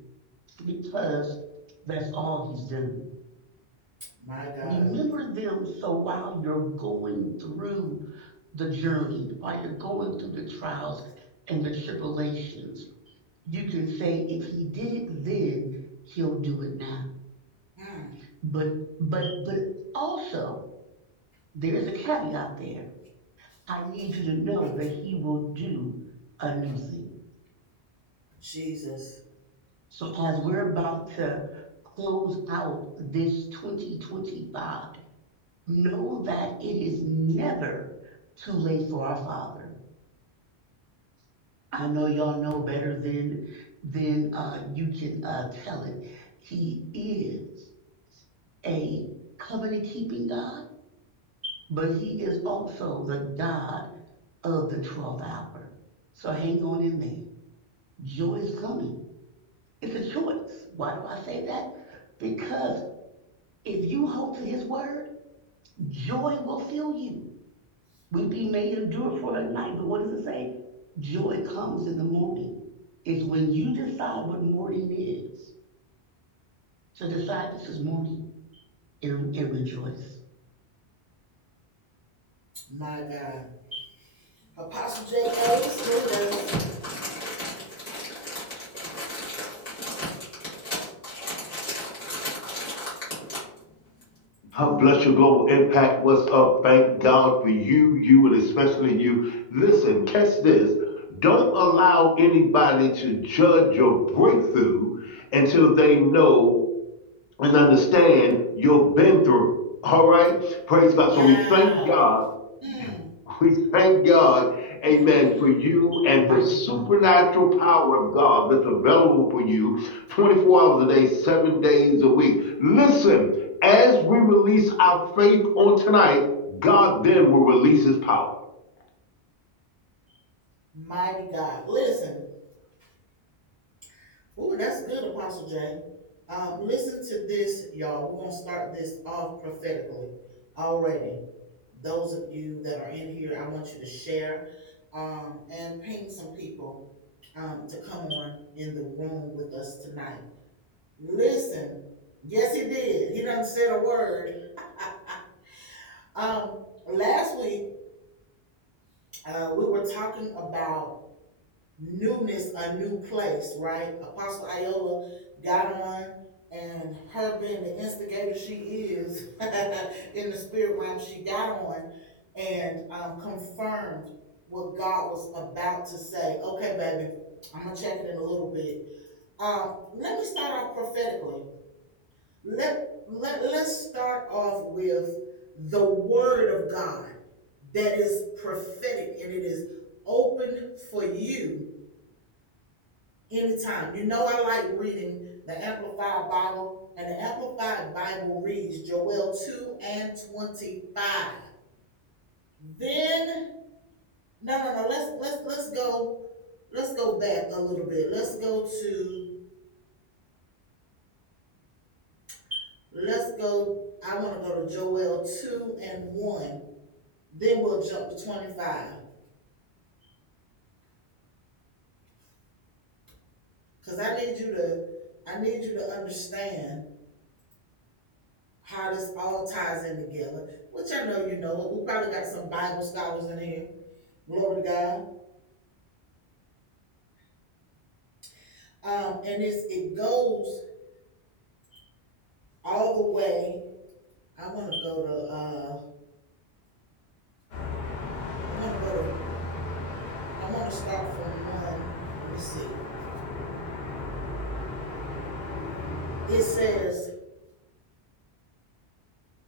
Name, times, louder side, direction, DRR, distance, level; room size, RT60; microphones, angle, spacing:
voice 1, 0.6-1.3 1.8-3.0 4.6-11.0 11.5-12.8 13.4-15.7 16.1-17.0 18.2-18.7 19.0-19.6 19.9-20.5 21.5-22.8 23.4-25.9 26.4-27.1 29.9-31.6 32.0-34.9 35.7-39.7 41.7-47.7 48.1-48.2 48.6-49.0 49.4-50.6 51.7-53.8 54.4-55.6 56.2-57.2 58.0-59.0 59.8-62.8 63.6-65.0 65.8-67.3 68.1-70.5 70.9-72.5 73.0-75.5 76.9-78.2 79.0-80.2 116.1-116.9, right 2 dB, 80° right, 1 dB, 0.9 m, -29 dB
voice 2, 4.2-4.9 17.8-18.1 19.2-19.3 28.4-29.1 51.4-51.6 82.7-83.4 83.7-83.9 84.6-86.5 111.0-112.0 112.6-113.1 114.9-115.5 115.9-116.0 130.7-132.2 134.0-134.1 134.4-135.7 136.3-140.0 140.6-141.2 141.8-144.4 144.9-146.7 147.3-150.2 151.0-151.7 152.2-154.3 154.8-155.2 155.5-156.5 156.9-157.6 159.2-160.9 161.8-164.9 165.4-166.1 166.5-171.8 172.3-174.0 174.5-177.1 177.5-178.7 179.4-181.4 182.4-182.7 183.1-185.0 185.5-187.1 187.6-189.6 190.1-191.6 193.3-195.2 195.4-196.7 197.0-201.5 202.6-203.4 204.4-206.0 206.7-209.2 212.5-213.7 214.0-216.6 217.3-219.0 223.8-224.8 225.3-226.8 228.6-230.4 230.7-233.6 234.3-235.0 238.4-240.6 241.7-241.8 242.6-243.5 244.4-245.8 248.5-249.1 250.4-252.8 256.3-257.1, right 2 dB, 25° right, -10 dB, 0.5 m, -29 dB
Crumpling crinkling, 84.9-93.6 94.0-94.1, equal, 35° left, 1.1 m, -34 dB
voice 3, 94.5-100.7 101.1-106.5 107.4-109.5 109.8-112.2 112.8-112.9 113.3-123.3 123.6-126.2 126.5-128.3, left 2 dB, 50° left, 1 dB, 0.5 m, -18 dB
sound 1, 247.5-256.8, left 2 dB, 70° left, 0.8 m, -35 dB
2.4 x 2.3 x 2.3 m, 0.90 s
omnidirectional pair, 1.1 m